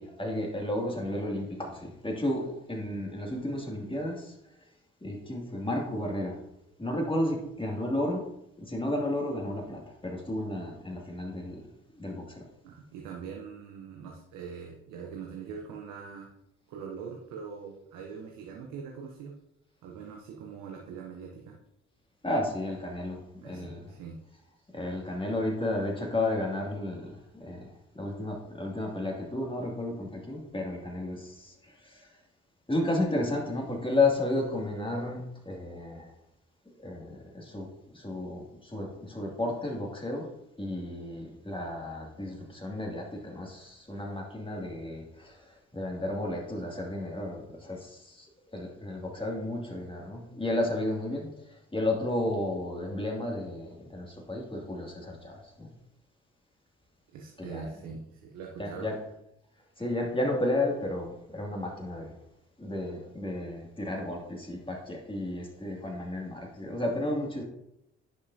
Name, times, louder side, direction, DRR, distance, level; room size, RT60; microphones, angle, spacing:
voice 1, 0.0-4.3 5.0-6.4 6.8-8.2 8.6-11.6 11.9-12.4 22.2-23.9 24.7-32.2 32.7-36.1 36.8-40.3 40.6-55.7 57.4-57.7 58.6-59.0 59.8-62.2 62.6-67.4, left 1 dB, 15° left, -1 dB, 2.3 m, -33 dB
voice 2, 12.6-16.3 16.7-19.3 19.8-21.6 23.4-24.2 57.1-58.9, right 6 dB, 85° right, 1 dB, 0.9 m, -42 dB
10.5 x 5.5 x 2.7 m, 0.81 s
supercardioid pair, 50°, 30 cm